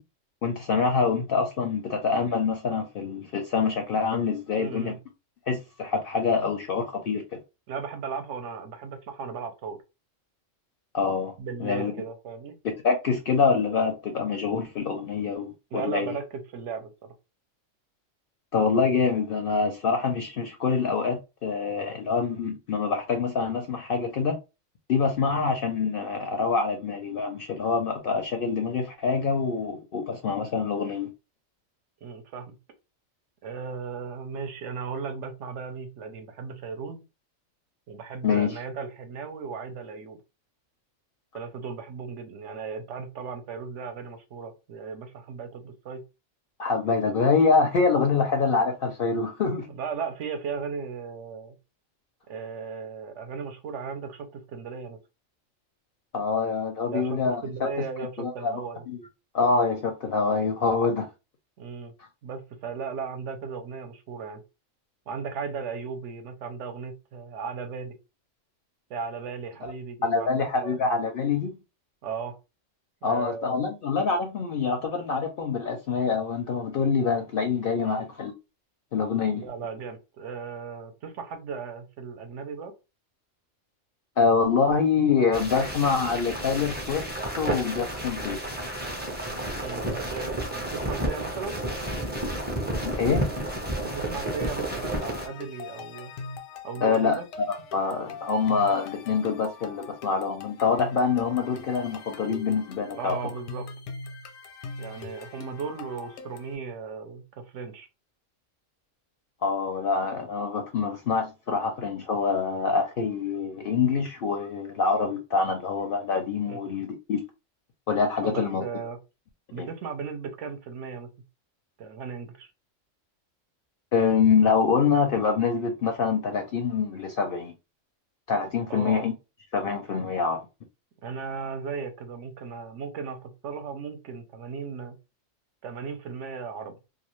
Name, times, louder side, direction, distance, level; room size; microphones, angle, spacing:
voice 1, 0.4-4.9 5.5-7.2 10.9-11.3 11.6-11.9 12.8-16.1 18.5-24.4 24.9-31.1 38.2-38.5 46.6-49.7 56.1-57.4 58.2-58.6 58.9-59.0 59.3-61.1 69.6-69.7 70.0-71.5 73.0-78.3 78.9-79.4 84.2-87.1 87.4-88.4 92.8-93.3 96.8-97.2 97.7-103.2 109.4-117.2 117.9-118.7 119.6-119.7 123.9-127.5 128.3-129.1 129.5-130.4, left 5 dB, 65° left, 0.6 m, -25 dB
voice 2, 4.5-5.0 7.7-9.8 11.4-12.6 15.7-16.9 32.0-32.6 33.4-37.0 37.9-40.2 41.3-46.0 49.7-51.6 52.3-55.0 56.8-58.8 61.6-61.9 62.2-64.4 65.1-67.9 68.9-70.8 72.0-72.4 73.0-73.6 77.7-78.1 79.3-82.7 89.6-91.5 93.8-96.1 96.6-97.3 103.0-103.7 104.8-107.9 116.4-116.6 118.2-119.0 119.5-121.1 121.8-122.5 128.7-129.0 131.0-135.0 135.6-136.7, right 5 dB, 70° right, 0.9 m, -36 dB
sound 1, 85.3-95.3, right 1 dB, 10° right, 0.4 m, -31 dB
sound 2, 94.3-106.6, left 3 dB, 85° left, 1.0 m, -42 dB
2.5 x 2.3 x 3.0 m
omnidirectional pair, 1.4 m